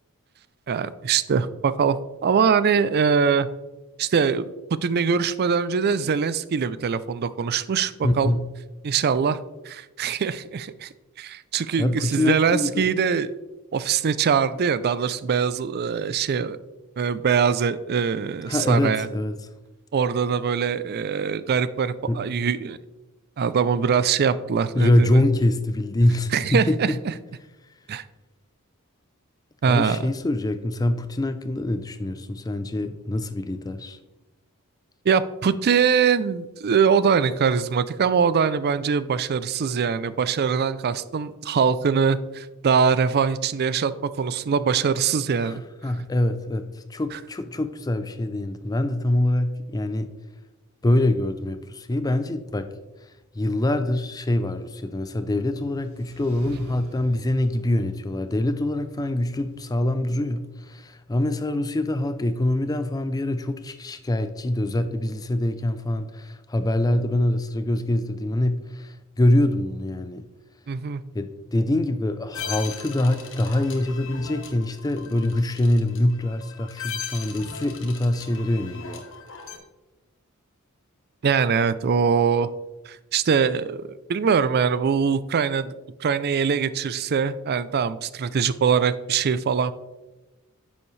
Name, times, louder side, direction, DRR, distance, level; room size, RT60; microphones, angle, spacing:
voice 1, 0.7-3.5 4.0-8.3 8.8-9.4 9.7-10.9 11.2-13.3 13.7-16.6 17.0-19.1 19.9-22.8 23.4-25.1 26.3-26.9 27.9-28.0 29.6-30.0 35.1-45.6 47.1-47.2 70.7-71.0 81.2-82.5 82.9-85.7 86.0-89.7, right 6 dB, 45° right, 15 dB, 0.4 m, -22 dB
voice 2, 8.0-8.4 11.8-12.9 18.5-19.4 22.1-22.2 24.8-27.0 29.6-34.0 45.4-45.6 45.8-50.1 50.8-52.7 53.0-70.3 71.1-79.0, left 1 dB, 15° left, 10 dB, 0.4 m, -24 dB
sound 1, 54.2-59.6, left 1 dB, 75° right, 2.1 m, -50 dB
sound 2, 72.3-79.6, left 6 dB, 60° left, 1.3 m, -38 dB
10.0 x 7.1 x 3.2 m, 1.1 s
head